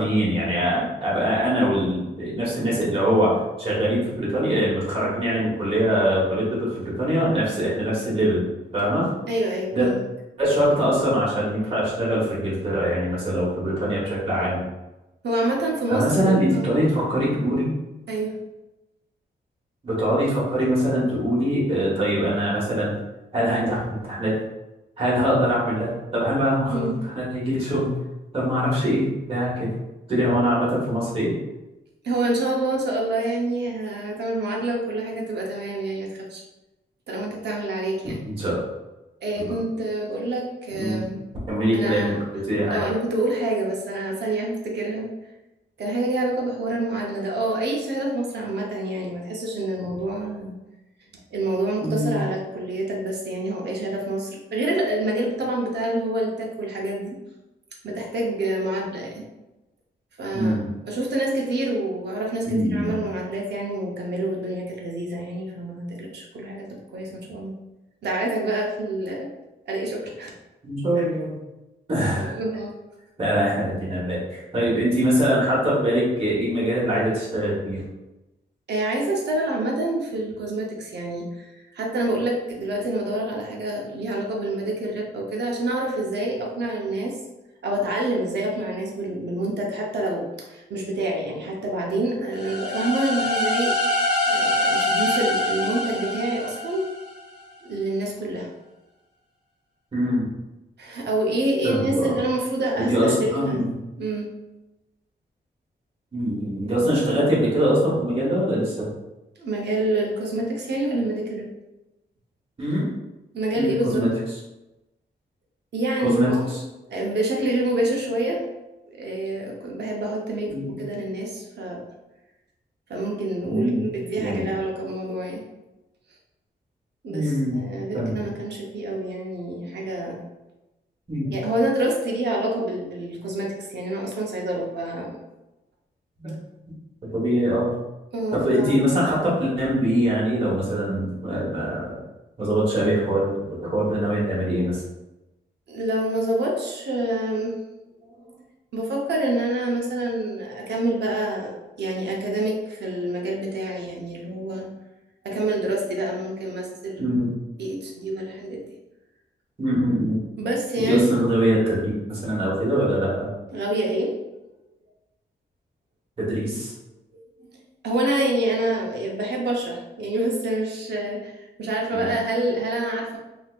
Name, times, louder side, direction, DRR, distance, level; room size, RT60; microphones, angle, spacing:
voice 1, 0.0-8.4 8.7-9.1 9.7-9.9 10.4-14.6 15.9-17.7 19.8-22.9 23.3-24.3 25.0-27.9 28.3-29.7 30.1-31.3 38.2-38.6 39.4-39.5 40.8-41.1 41.5-42.8 51.8-52.1 60.3-60.7 62.5-63.0 70.6-71.3 71.9-72.4 73.2-77.8 99.9-100.3 101.6-102.2 102.7-103.7 106.1-108.9 112.6-112.9 113.5-114.1 116.0-116.3 120.5-120.7 123.4-123.9 124.2-124.4 127.1-127.6 127.9-128.2 131.1-131.3 136.2-136.3 137.1-137.7 138.3-142.0 142.4-144.8 157.0-157.3 159.6-160.2 160.8-163.3 166.2-166.7 171.9-172.1, equal, 30° right, -7 dB, 1.1 m, -23 dB
voice 2, 9.3-10.0 15.2-16.0 16.5-16.7 18.1-18.3 26.7-27.0 32.0-36.4 37.1-38.2 39.2-41.2 41.7-42.2 42.7-45.1 45.8-50.6 51.3-57.2 57.8-59.2 60.2-60.6 60.9-67.6 68.0-69.3 69.7-70.3 72.2-72.7 78.7-87.2 87.6-93.8 94.3-96.9 97.6-98.5 100.8-103.6 104.0-104.3 109.4-111.5 113.3-114.1 115.7-116.5 116.9-118.4 118.9-121.8 122.9-125.4 127.0-130.2 131.3-135.2 138.1-138.8 145.7-147.6 148.0-148.3 148.7-154.7 155.2-157.1 157.6-158.6 160.4-161.1 163.5-164.1 167.1-167.5 167.8-173.2, right 1 dB, 70° right, -1 dB, 0.7 m, -27 dB
sound 1, 92.3-97.2, left 1 dB, 65° left, 1.3 m, -24 dB
3.5 x 2.7 x 2.4 m, 1.0 s
wide cardioid pair, 175°, 18 cm